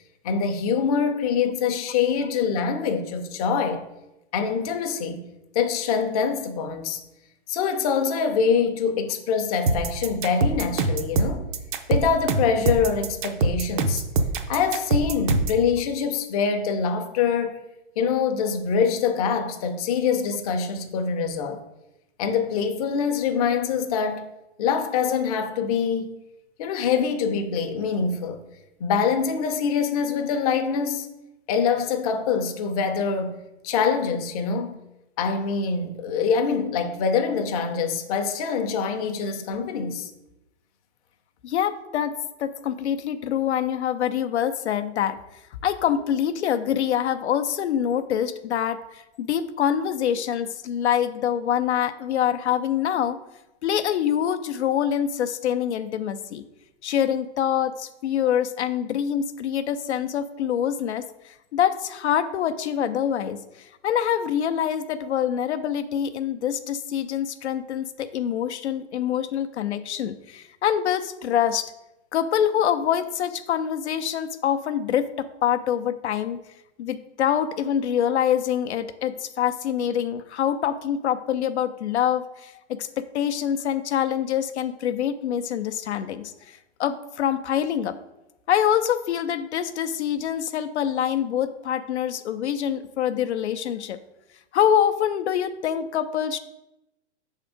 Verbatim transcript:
And the humor creates a shared language of joy and intimacy that strengthens the bonds. So it's also a way to express affection very naturally, you know, without the pressure or expectations. I have seen relationships where the laughter, you know, just bridge the gaps that serious discussions couldn't resolve. And the playfulness reminds us that love doesn't have to be, you know, heavy to be play meaningful. Balancing the seriousness with the lightness allows the couples to weather challenges, you know. I mean, uh, I mean, like weathering the challenges while still enjoying each other's companies. Yep, that's that's completely true, and you have very well said that. I completely agree. I have also noticed that deep conversations like the one I, we are having now play a huge role in sustaining intimacy. Sharing thoughts, fears, and dreams create a sense of closeness that's hard to achieve otherwise. And I have realized that vulnerability in this decision strengthens the emotion, emotional connection and builds trust. Couple who avoid such conversations often drift apart over time without even realizing it. It's fascinating how talking properly about love, expectations, and challenges can prevent misunderstandings up from piling up. I also feel that these decisions help align both partners' vision for the relationship. How often do you think couples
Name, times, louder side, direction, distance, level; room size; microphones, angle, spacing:
voice 1, 0.2-3.8 4.3-5.3 5.5-7.0 7.5-11.4 11.9-14.0 14.5-17.6 18.0-21.6 22.2-24.3 24.6-26.1 26.6-28.4 28.8-31.1 31.5-33.4 33.6-34.8 35.2-40.1, left 6 dB, 35° left, 0.6 m, -24 dB
sound 1, 9.7-15.6, right 3 dB, 45° right, 0.6 m, -23 dB
voice 2, 41.4-45.2 45.6-53.2 53.6-56.5 56.8-71.7 72.1-76.4 76.8-88.0 88.5-94.0 94.5-96.4, left 9 dB, 80° left, 0.5 m, -25 dB
6.0 x 3.6 x 4.9 m
hypercardioid pair, 150°, 34 cm